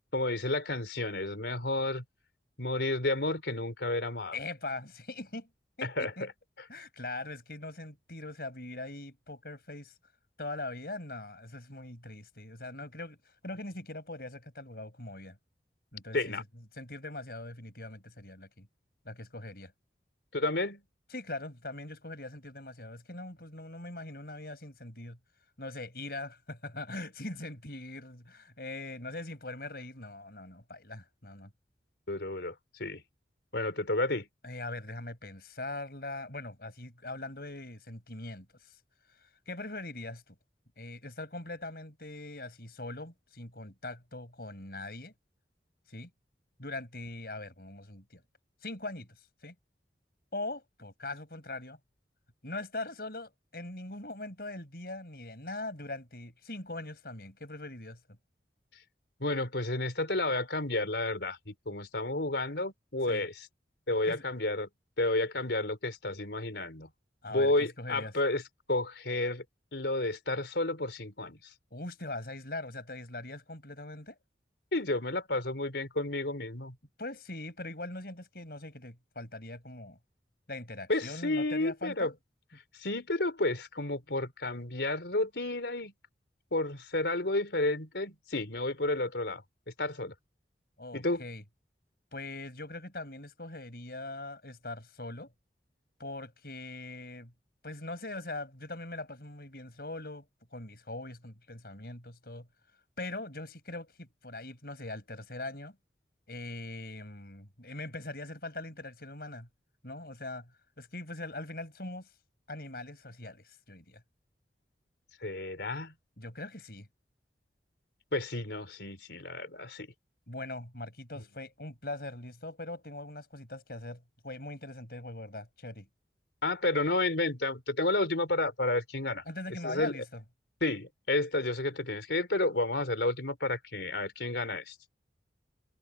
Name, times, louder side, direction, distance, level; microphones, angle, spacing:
voice 1, 0.1-2.0 2.6-4.4 5.8-6.3 16.1-16.4 20.3-20.8 32.1-32.5 32.8-33.0 33.5-34.3 59.2-63.3 63.9-64.7 65.0-66.9 67.3-68.4 68.7-69.4 69.7-71.4 74.7-76.7 80.9-82.1 82.8-85.9 86.5-89.4 89.8-90.1 90.9-91.2 115.2-115.9 118.1-119.9 126.4-129.2 129.6-130.0 130.6-134.7, left 2 dB, 80° left, 3.7 m, -31 dB
voice 2, 4.3-5.5 5.8-6.3 6.7-9.9 10.4-13.2 13.4-15.4 15.9-18.7 19.0-19.7 21.1-25.2 25.6-31.5 34.4-38.5 39.5-40.3 40.8-45.1 45.9-46.1 46.6-48.2 48.6-49.1 49.4-49.5 50.3-51.8 52.4-58.0 63.1-63.3 64.0-64.2 67.2-68.1 71.7-74.2 77.0-80.0 80.5-82.1 90.8-91.4 92.1-95.3 96.0-97.3 97.6-100.3 100.5-102.5 103.0-105.8 106.3-109.5 109.8-110.5 110.8-112.1 112.5-114.0 116.2-116.9 120.3-125.9 129.3-130.2, left 2 dB, 60° left, 6.0 m, -41 dB
head